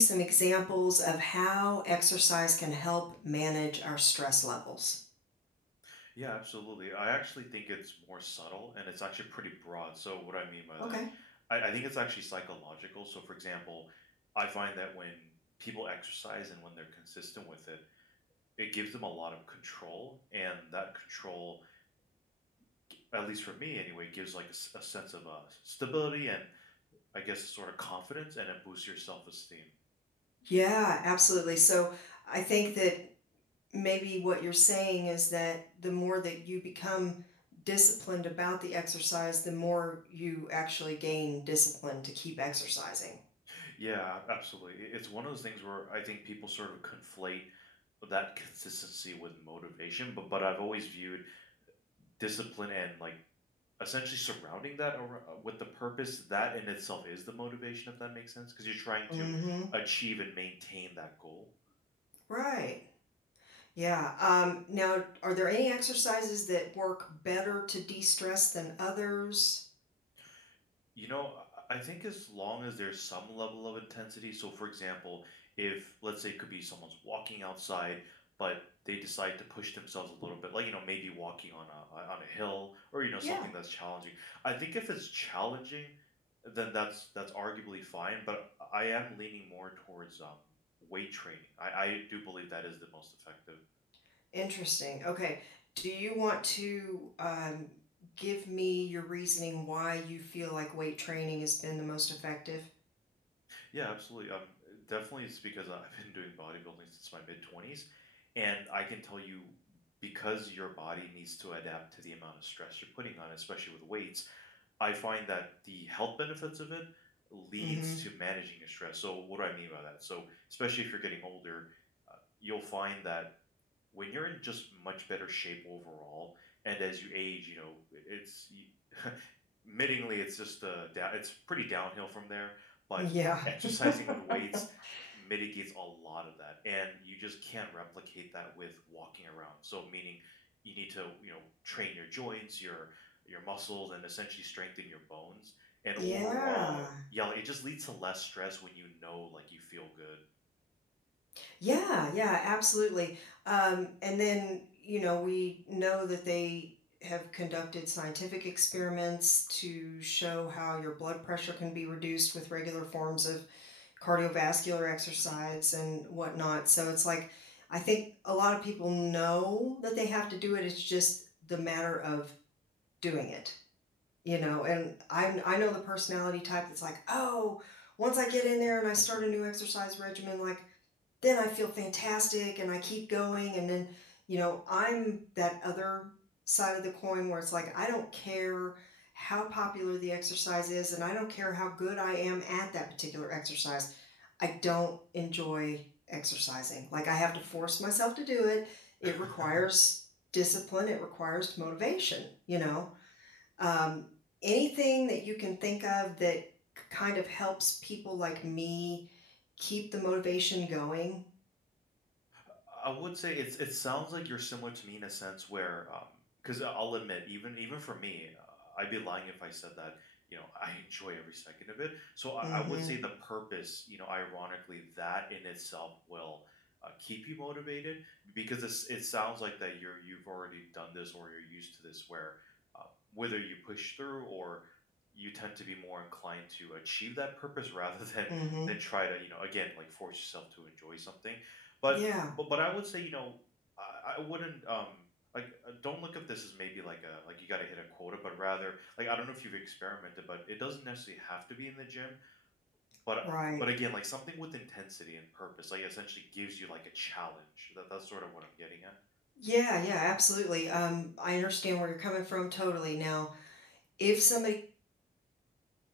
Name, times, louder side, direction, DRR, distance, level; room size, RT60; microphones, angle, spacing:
voice 1, 0.0-5.0 10.9-11.1 30.4-32.9 33.7-37.1 37.7-43.2 59.1-59.7 62.3-62.8 63.5-69.6 83.2-83.5 94.3-97.7 98.2-102.7 117.6-118.0 133.0-133.4 134.8-135.2 146.0-147.0 151.4-156.7 157.0-171.1 171.4-172.3 173.0-173.5 174.2-180.5 181.2-186.1 186.5-188.9 189.1-194.1 194.4-195.8 196.1-199.9 200.3-204.0 204.4-206.4 206.9-211.2 222.4-222.9 238.3-238.7 242.0-242.3 253.2-253.6 259.4-263.7 264.0-264.5, left 3 dB, 80° left, 3 dB, 0.9 m, -33 dB
voice 2, 5.8-14.1 14.3-15.3 15.6-18.1 18.6-21.8 23.1-26.7 27.1-29.7 43.5-47.8 48.0-51.5 52.2-53.1 53.8-61.5 70.2-70.5 71.0-78.6 78.9-85.9 86.4-90.4 90.8-93.6 103.5-109.5 110.0-121.8 122.1-122.2 122.4-123.2 123.9-128.6 128.9-129.3 129.6-133.0 133.4-134.6 135.1-150.2 165.2-165.4 178.3-178.4 199.0-199.5 212.3-216.0 216.4-232.8 233.1-234.8 235.1-242.0 242.3-243.4 243.8-245.0 245.3-252.4 253.1-258.9, left 2 dB, 20° left, 4 dB, 1.0 m, -41 dB
3.3 x 2.9 x 4.4 m, 0.38 s
cardioid pair, 45°, 17 cm